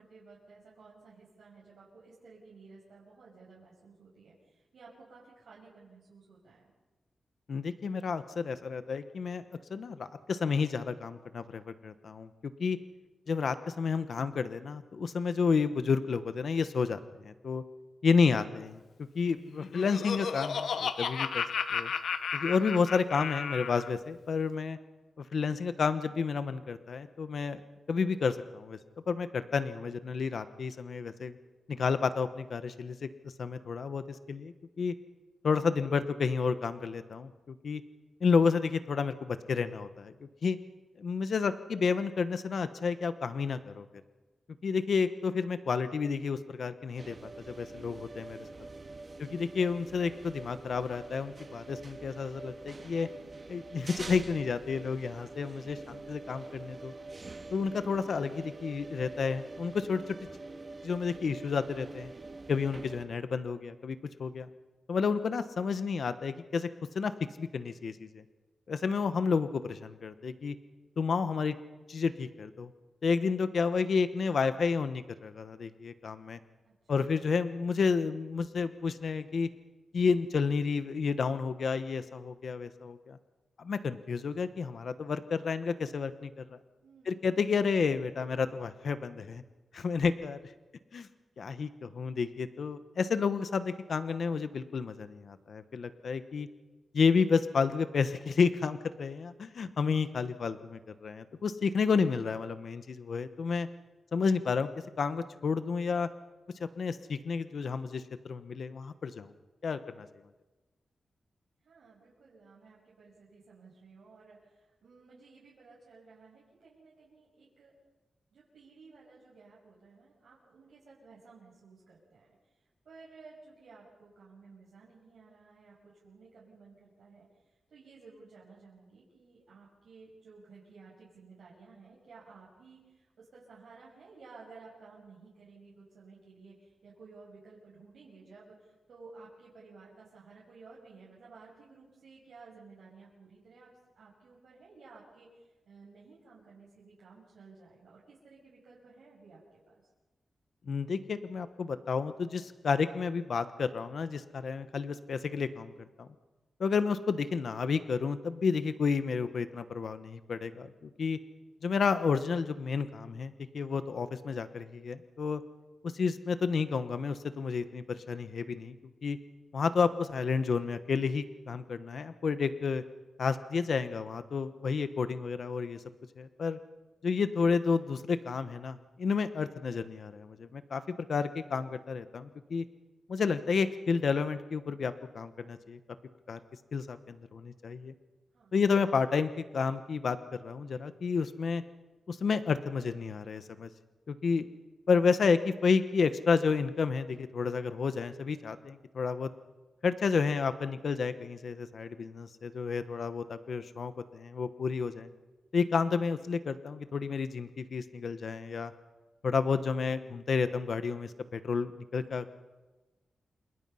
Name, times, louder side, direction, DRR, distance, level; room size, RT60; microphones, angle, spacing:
voice 1, 0.0-6.7 76.6-77.1 86.8-87.3 111.6-117.7 118.3-143.7 144.0-149.8 188.3-188.6, right 4 dB, 75° right, -7 dB, 6.6 m, -55 dB
voice 2, 7.5-9.4 9.7-12.8 13.3-17.6 18.0-18.8 19.1-21.4 21.7-21.9 22.3-24.8 25.2-27.6 27.9-28.8 29.1-31.3 31.7-33.1 33.4-34.9 35.4-37.8 38.2-40.1 40.4-40.6 41.0-43.8 44.6-47.1 47.5-48.4 49.2-53.1 53.5-56.9 57.5-60.2 60.8-62.1 62.5-64.5 64.9-66.7 66.9-67.1 67.4-68.2 68.7-70.5 71.0-71.6 71.9-72.7 73.0-76.4 76.9-79.5 79.9-83.2 83.6-86.6 87.1-89.4 89.7-90.4 90.9-91.1 91.4-96.5 96.9-103.7 104.1-104.7 105.0-106.1 106.6-109.3 109.6-110.1 150.7-156.1 156.6-161.2 161.6-165.4 165.8-168.7 169.0-169.2 169.5-172.8 173.2-175.8 176.2-176.6 177.0-182.6 183.1-185.8 186.3-186.4 186.7-187.9 188.5-191.6 192.1-193.7 194.1-194.4 194.9-199.3 199.8-205.1 205.5-208.7 209.2-212.3, left 5 dB, 55° left, 11 dB, 1.1 m, -31 dB
Laughter, 19.4-23.9, left 6 dB, 85° left, 1.2 m, -34 dB
sound 1, 47.0-63.1, right 3 dB, 30° right, 1.8 m, -45 dB
28.5 x 27.5 x 5.7 m, 1.2 s
wide cardioid pair, 170°, 0 cm